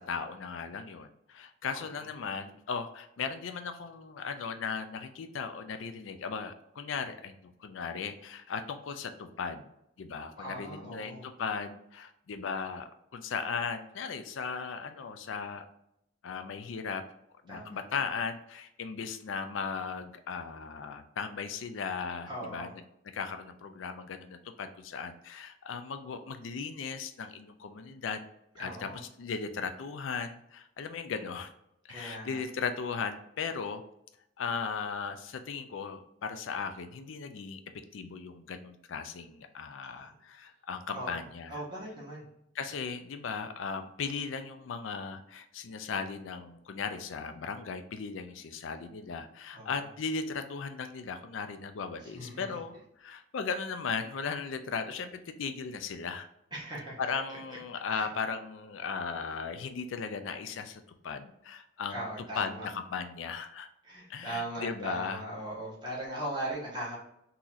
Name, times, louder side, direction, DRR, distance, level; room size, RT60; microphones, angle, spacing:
voice 1, 0.0-9.7 10.0-15.7 16.2-17.0 17.4-22.8 23.1-28.2 28.6-31.5 31.8-33.8 34.4-37.6 37.9-41.6 42.6-56.3 57.0-62.1 62.4-63.7 64.1-65.2, left 5 dB, 85° left, 9 dB, 0.4 m, -37 dB
voice 2, 10.4-11.3 17.5-17.8 22.3-22.7 28.6-29.0 31.9-32.4 39.9-40.1 40.9-42.2 49.5-49.7 52.0-52.6 56.5-57.6 57.9-58.1 61.9-62.7 63.8-67.0, right 1 dB, 25° right, -5 dB, 1.3 m, -39 dB
3.9 x 2.9 x 2.5 m, 0.79 s
head